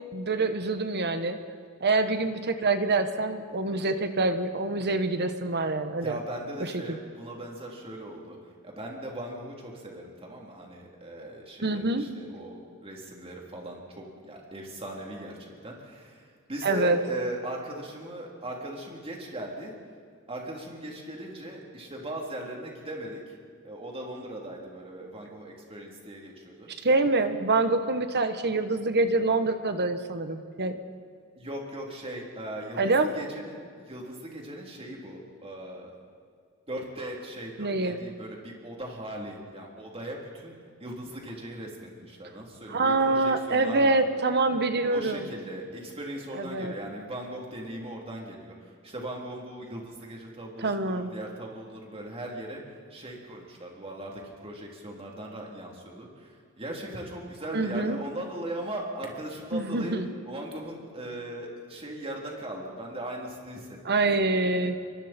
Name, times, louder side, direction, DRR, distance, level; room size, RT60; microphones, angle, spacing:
voice 1, 0.1-1.4 1.8-6.2 11.6-12.0 16.6-17.0 26.8-30.8 32.8-33.1 37.6-38.0 42.7-45.2 46.4-46.7 50.6-51.1 57.5-58.0 59.5-60.1 63.8-64.8, right 3 dB, 50° right, 9 dB, 1.4 m, -25 dB
voice 2, 6.0-8.4 8.6-19.7 20.3-23.4 23.6-26.7 31.4-35.9 36.7-40.5 40.8-44.0 44.9-52.6 52.9-60.0 60.2-64.7, right 1 dB, 25° right, -1 dB, 3.3 m, -39 dB
27.5 x 24.5 x 4.5 m, 2.2 s
head